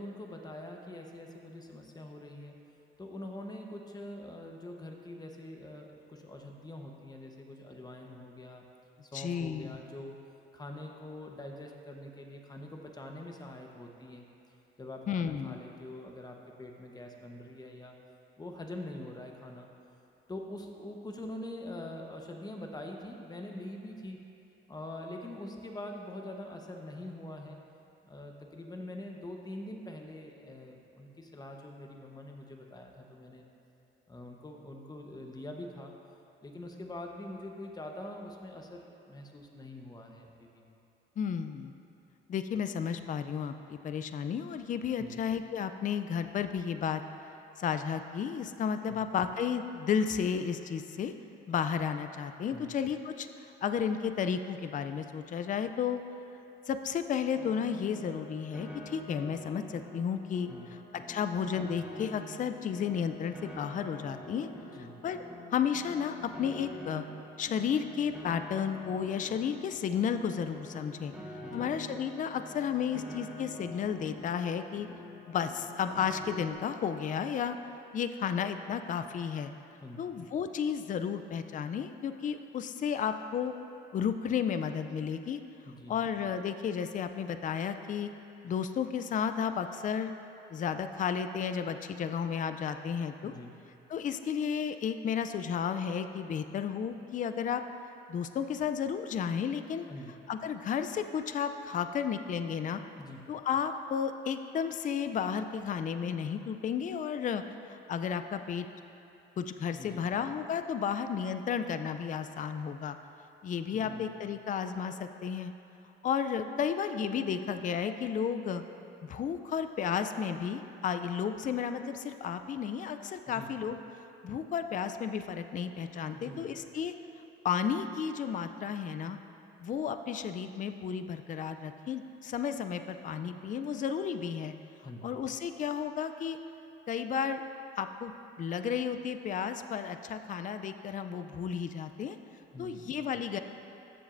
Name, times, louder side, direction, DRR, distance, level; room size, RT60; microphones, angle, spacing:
voice 1, 0.0-2.6 3.0-8.6 9.0-10.2 10.5-14.3 14.8-18.0 18.4-19.7 20.3-24.2 24.7-27.6 28.0-33.5 34.1-35.9 36.4-40.7 45.0-45.2 48.9-49.1 52.5-52.7 60.5-60.7 64.7-64.9 71.4-71.7 79.8-80.1 85.7-86.0 93.2-93.5 99.9-100.1 103.0-103.2 109.8-110.1 113.7-114.0 123.3-123.5 126.1-126.5 134.8-135.1 142.5-142.9, left 1 dB, 20° left, 2 dB, 1.0 m, -44 dB
voice 2, 9.1-9.8 15.1-15.6 41.2-41.7 42.3-47.0 47.6-51.1 51.5-53.3 53.6-56.0 56.7-64.5 65.0-65.2 65.5-67.0 67.4-71.1 71.5-74.9 75.3-77.6 77.9-79.5 80.0-83.5 83.9-85.4 85.9-88.1 88.4-90.1 90.5-93.3 93.9-97.6 98.1-99.9 100.3-102.8 103.3-108.7 109.4-113.0 113.4-115.5 116.0-118.6 119.0-123.8 124.2-126.9 127.4-129.2 129.6-134.5 135.0-136.4 136.9-137.4 137.8-138.1 138.4-142.2 142.6-143.4, left 7 dB, 40° left, 9 dB, 0.4 m, -33 dB
Piano, 57.3-76.5, left 1 dB, 5° right, 1.1 m, -46 dB
13.5 x 7.2 x 2.6 m, 2.8 s
cardioid pair, 90°, 20 cm